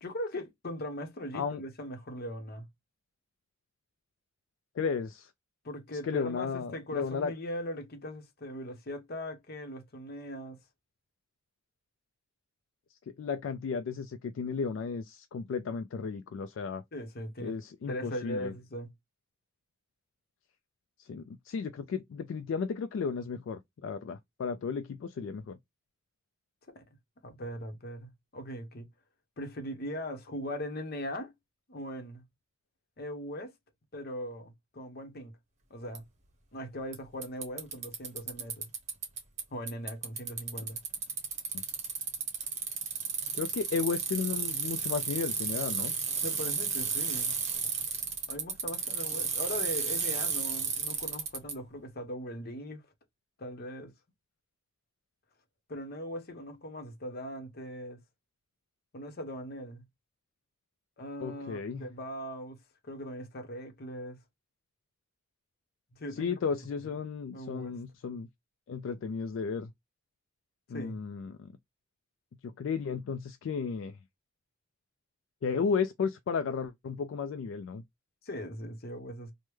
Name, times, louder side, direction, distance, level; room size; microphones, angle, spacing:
voice 1, 0.0-2.7 5.6-10.6 16.9-17.5 17.9-18.9 26.7-26.8 27.2-28.9 29.4-31.3 31.7-32.2 33.0-33.5 33.9-35.3 35.7-36.0 36.5-38.7 39.5-40.8 46.2-47.4 48.3-52.8 53.4-53.9 55.7-58.0 58.9-59.8 61.0-64.2 65.9-66.3 66.8-66.9 67.3-67.8 70.7-70.9 78.2-79.3, equal, 50° left, 0.8 m, -40 dB
voice 2, 4.8-5.3 6.0-7.3 13.2-16.8 17.4-18.5 21.0-25.6 41.5-41.6 43.3-45.9 61.2-61.8 66.1-68.3 68.7-69.7 70.7-71.5 72.4-74.0 75.4-77.8, left 5 dB, 65° left, 0.3 m, -34 dB
Bicycle, 35.9-36.0 36.9-37.0 37.2-39.4 39.7-51.5, right 6 dB, 35° right, 0.9 m, -33 dB
3.3 x 2.1 x 3.0 m
head